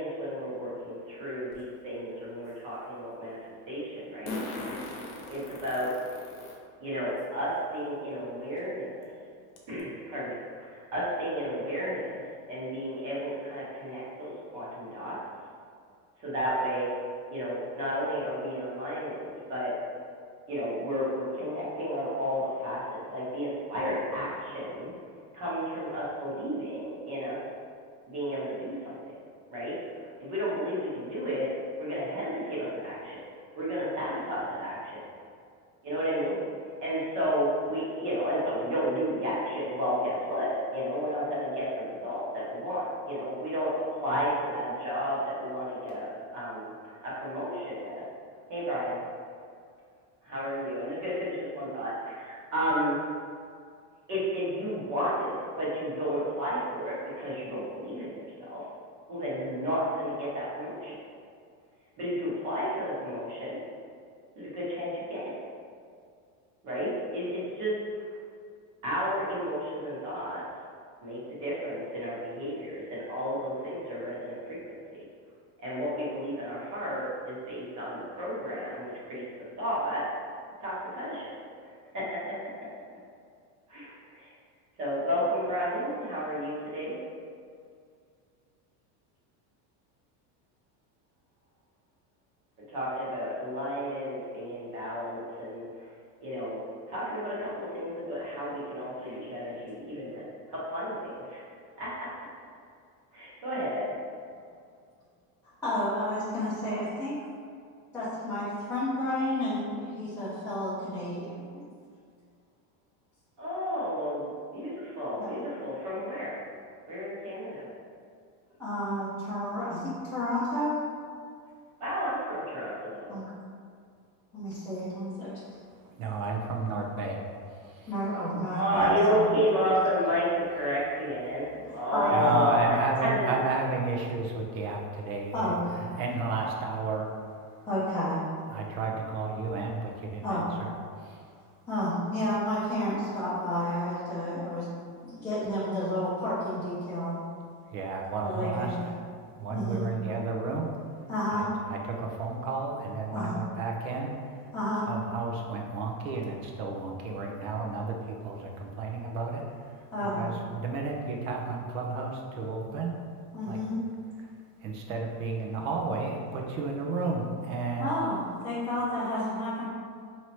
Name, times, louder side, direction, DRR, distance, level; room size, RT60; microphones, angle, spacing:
voice 1, 0.0-3.4 3.7-4.3 5.3-5.9 6.8-9.1 9.7-12.2 12.5-15.2 16.2-16.9 17.3-19.7 20.5-24.9 25.3-27.4 28.1-28.9 29.5-31.5 31.8-33.2 33.5-35.0 35.8-36.4 36.8-46.7 47.0-48.0 48.5-49.0 50.2-53.0 54.1-58.6 59.1-61.0 62.0-63.6 64.3-65.3 66.6-68.1 68.8-70.5 71.0-74.6 74.9-75.0 75.6-79.2 79.6-80.0 80.6-81.3 81.6-82.3 83.7-84.3 84.8-87.0 92.7-95.9 96.2-96.6 96.9-101.4 101.8-102.1 103.1-103.9 113.4-116.3 116.9-117.6 121.8-123.2 128.5-133.3, equal, 40° right, -7 dB, 1.3 m, -32 dB
Fart, 1.5-1.6 4.3-6.5 7.2-7.3 8.6-8.7 9.0-9.1 9.6-9.8, left 2 dB, 50° left, 0.9 m, -38 dB
voice 2, 105.6-107.1 107.9-111.4 115.2-115.3 118.6-120.8 123.1-123.3 124.3-125.3 127.9-129.3 131.7-132.4 135.3-135.9 137.7-138.2 140.2-140.4 141.7-144.7 145.0-147.2 148.2-148.8 149.5-149.9 151.1-151.5 153.1-153.4 154.5-154.9 159.9-160.2 163.3-163.8 167.8-169.7, left 1 dB, 5° left, -14 dB, 0.6 m, -31 dB
voice 3, 126.0-127.2 127.6-127.9 132.1-135.3 135.9-137.1 138.5-140.7 141.0-141.2 147.7-148.8 149.3-150.7 151.3-154.1 154.9-159.4 160.2-162.9 163.5-163.6 164.6-167.9, right 4 dB, 65° right, 1 dB, 0.7 m, -32 dB
4.7 x 2.9 x 2.9 m, 2.2 s
cardioid pair, 170°, 45 cm